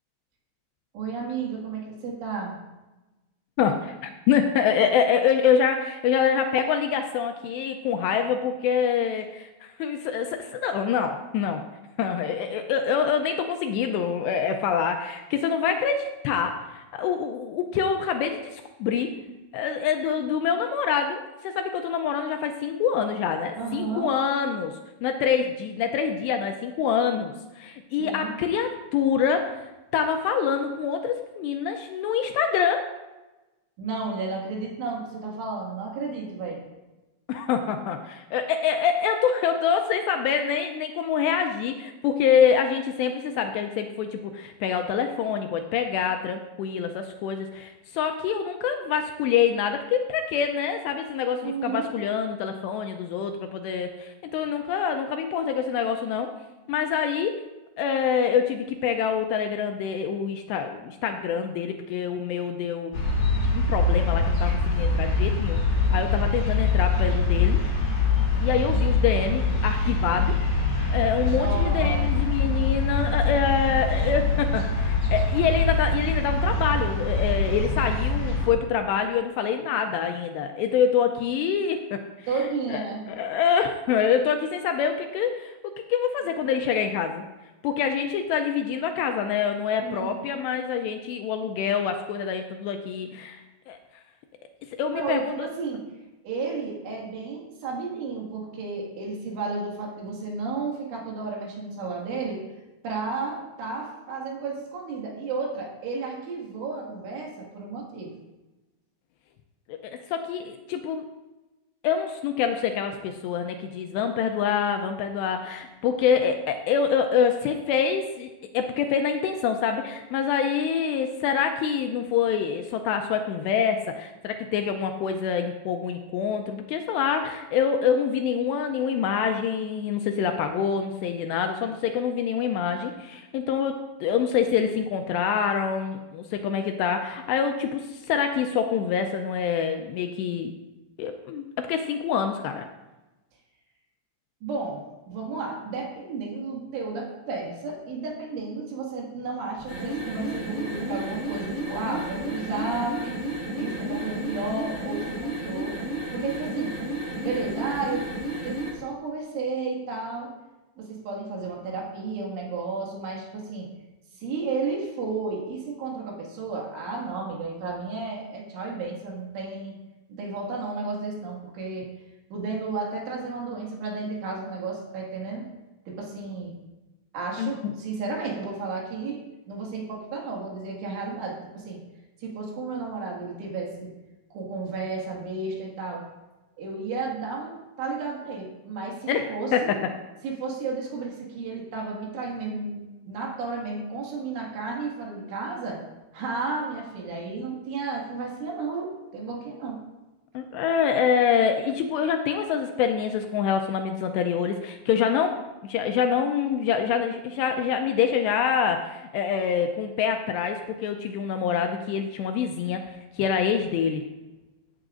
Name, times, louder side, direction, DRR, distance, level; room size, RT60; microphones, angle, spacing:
voice 1, 0.9-2.6 23.6-24.1 28.0-28.4 33.8-36.6 51.4-51.9 71.4-72.1 82.3-83.0 89.8-90.2 94.9-95.8 96.2-102.4 102.8-108.1 144.4-144.8 145.1-153.2 153.6-155.8 156.1-156.8 157.2-158.0 158.4-160.3 160.8-163.7 164.2-169.8 170.2-171.9 172.3-175.5 175.9-176.6 177.1-179.2 179.5-181.8 182.2-183.9 184.3-186.0 186.6-189.7 190.2-192.8 193.1-195.8 196.1-199.8, right 4 dB, 90° right, -2 dB, 4.5 m, -32 dB
voice 2, 3.6-11.6 12.0-19.1 19.5-32.9 37.3-56.3 56.7-57.4 57.8-63.0 63.5-67.6 68.4-70.4 70.9-82.3 82.7-87.2 87.6-93.8 94.8-95.3 109.7-109.8 110.1-111.1 111.8-118.3 118.5-140.5 141.0-142.7 177.4-177.7 189.1-189.8 200.3-205.4 205.6-214.0, left 7 dB, 85° left, 6 dB, 2.5 m, -26 dB
sound 1, 62.9-78.5, left 3 dB, 50° left, 2.5 m, -23 dB
sound 2, 149.6-158.8, right 1 dB, 15° left, 3.1 m, -32 dB
16.0 x 8.6 x 2.6 m, 1.1 s
omnidirectional pair, 5.3 m